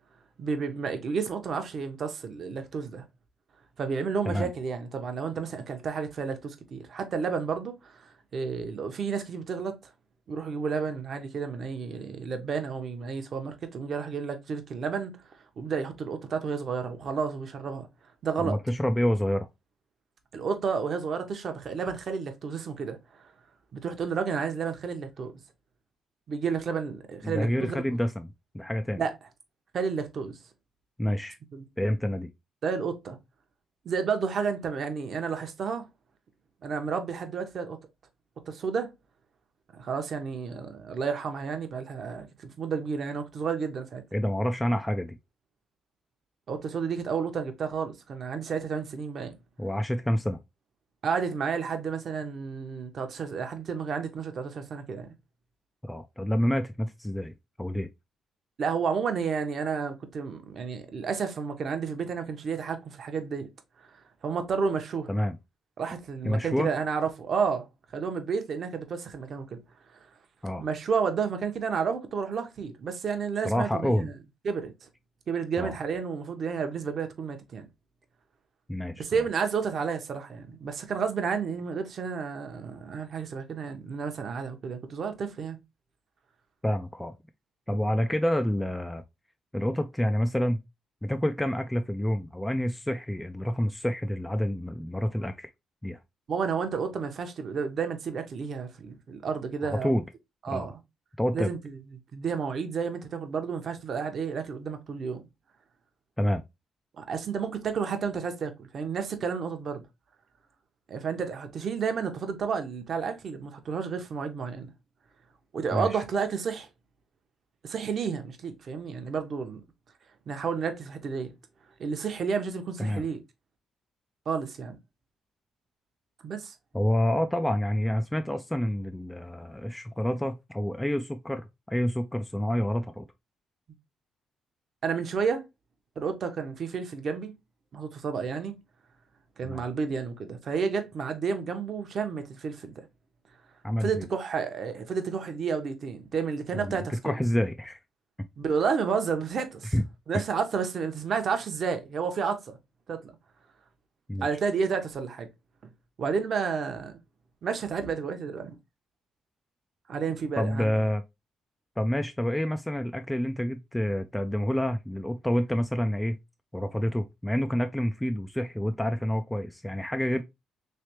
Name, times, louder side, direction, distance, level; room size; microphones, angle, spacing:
voice 1, 0.4-3.0 3.8-9.8 10.3-15.2 15.6-17.9 18.2-18.6 20.3-23.3 23.7-25.3 26.3-27.8 28.9-29.1 29.7-30.4 31.5-31.6 32.6-33.2 33.8-35.8 36.6-37.8 38.5-38.9 39.7-44.0 46.5-49.4 51.0-55.1 58.6-63.5 64.2-65.1 65.8-67.7 67.9-69.6 70.6-74.1 74.4-74.7 75.3-77.7 79.0-85.6 96.3-100.0 100.4-100.8 101.3-101.8 102.1-105.3 107.0-109.8 110.9-114.7 115.5-116.7 117.6-119.6 120.3-121.3 121.8-123.2 124.3-124.8 126.2-126.5 134.8-135.4 136.0-137.3 137.7-138.5 139.4-142.8 143.8-147.1 148.4-149.7 150.1-152.6 152.9-153.1 154.2-155.3 156.0-157.0 157.4-158.6 159.9-160.9, right 6 dB, 55° right, 0.8 m, -31 dB
voice 2, 18.4-19.5 27.2-29.0 31.0-31.4 31.8-32.3 44.1-45.2 49.6-50.4 55.8-57.3 57.6-57.9 65.1-65.4 66.2-66.7 70.4-70.7 73.4-74.1 75.6-75.7 78.7-79.2 86.6-87.1 87.7-89.0 89.5-90.6 91.0-95.5 95.8-96.0 99.6-100.0 100.5-100.7 101.2-101.5 106.2-106.4 115.7-116.0 122.8-123.1 126.7-133.1 139.4-139.6 143.6-144.1 146.5-147.8 149.7-149.8 154.1-154.3 160.4-161.0 161.8-166.2 166.5-170.2, equal, 5° left, 0.3 m, -28 dB
3.3 x 3.1 x 2.9 m
cardioid pair, 90°, 0 cm